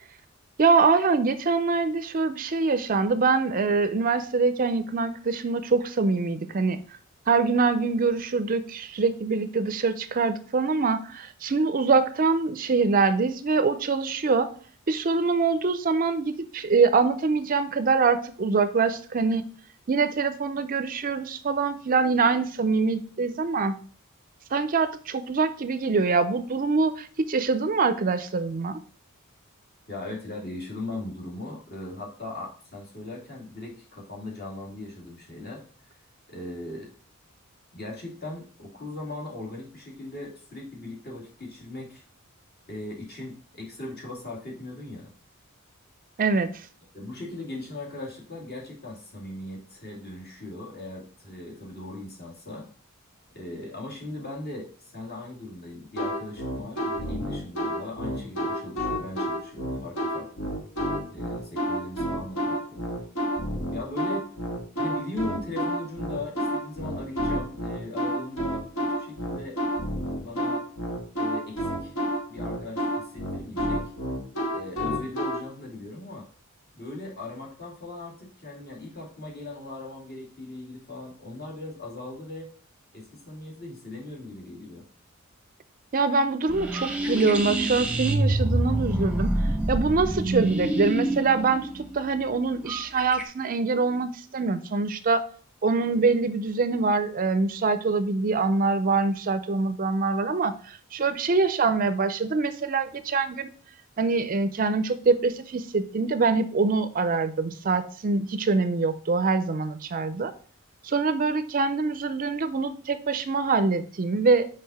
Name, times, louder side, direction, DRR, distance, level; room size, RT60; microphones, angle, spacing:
voice 1, 0.6-6.8 7.3-14.5 14.9-19.5 19.9-23.8 24.5-28.8 46.2-46.5 85.9-89.3 89.7-95.2 95.6-103.5 104.0-110.3 110.8-114.5, right 4 dB, 40° right, 12 dB, 0.4 m, -24 dB
voice 2, 29.9-35.6 36.3-36.9 37.7-42.0 42.7-45.1 46.9-52.7 53.3-60.6 61.1-62.8 63.7-64.3 64.8-68.6 69.0-69.6 70.2-70.6 71.1-71.9 72.3-73.9 74.5-76.3 76.7-82.5 82.9-84.8, left 2 dB, 45° left, -2 dB, 2.3 m, -39 dB
sound 1, 56.0-75.4, equal, 70° left, 1.5 m, -29 dB
sound 2, 86.5-93.2, right 1 dB, 5° right, 0.8 m, -27 dB
5.7 x 5.2 x 4.2 m, 0.43 s
head